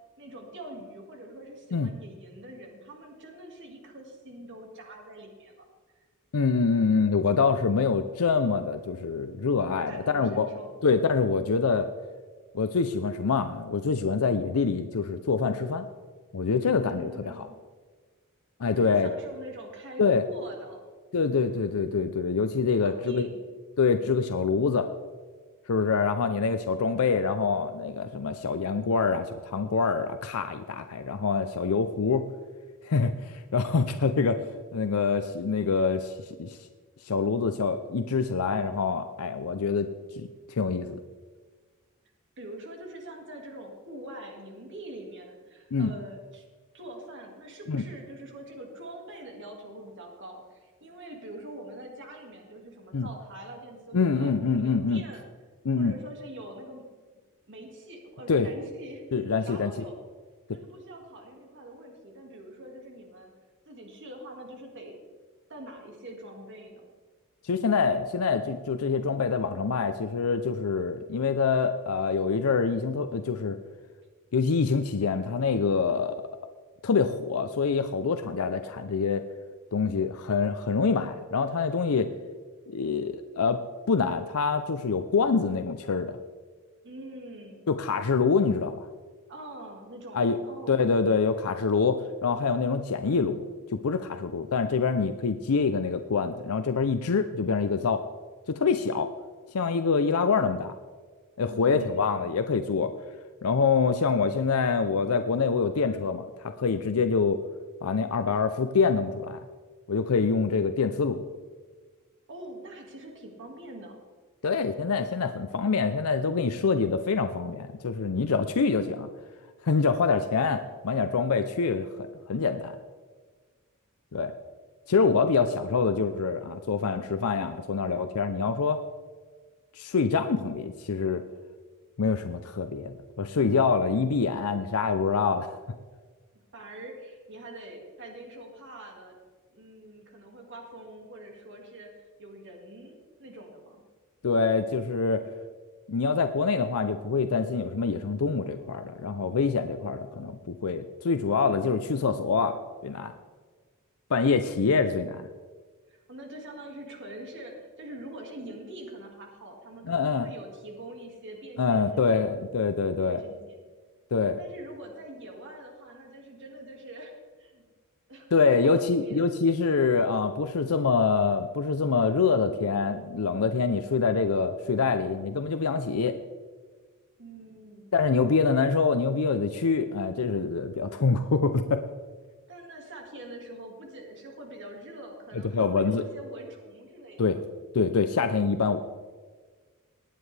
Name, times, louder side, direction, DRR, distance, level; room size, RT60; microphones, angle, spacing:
voice 1, 0.2-5.7 6.0-6.1 9.9-10.8 16.8-17.6 18.8-20.9 22.8-23.4 42.4-46.5 46.7-55.2 55.8-56.8 57.5-60.1 60.5-63.3 63.7-65.0 65.5-66.9 86.8-87.7 89.3-90.8 101.5-102.4 112.3-114.0 136.5-139.2 139.5-141.9 142.2-143.8 155.9-162.2 163.0-163.6 164.4-167.6 168.1-169.3 177.2-177.9 182.5-187.2, right 1 dB, 55° right, 2 dB, 2.1 m, -44 dB
voice 2, 6.3-10.5 10.8-11.9 12.5-15.9 16.3-17.1 18.6-19.1 20.0-20.2 21.1-23.3 23.8-24.9 25.7-32.3 32.8-34.4 34.7-36.6 37.0-41.0 45.7-45.9 47.7-47.8 52.9-53.1 53.9-55.0 55.6-55.9 58.3-58.5 59.1-59.7 67.4-73.6 74.3-76.2 76.8-79.3 79.7-82.1 82.7-83.6 83.9-86.2 87.7-88.8 90.1-90.4 90.7-93.4 93.7-98.0 98.5-99.1 99.5-100.7 101.4-102.9 103.4-107.4 107.8-109.4 109.9-111.2 114.4-119.1 119.6-121.9 122.3-122.7 124.1-124.3 124.9-128.8 129.7-131.2 132.0-135.5 144.2-145.2 145.9-152.6 152.8-153.1 154.1-155.3 159.8-160.3 161.6-163.2 164.1-164.4 168.3-176.2 177.9-181.8 185.5-186.0 187.2-187.4 187.7-188.8, left 5 dB, 75° left, 9 dB, 0.6 m, -25 dB
19.0 x 9.3 x 3.3 m, 1.5 s
head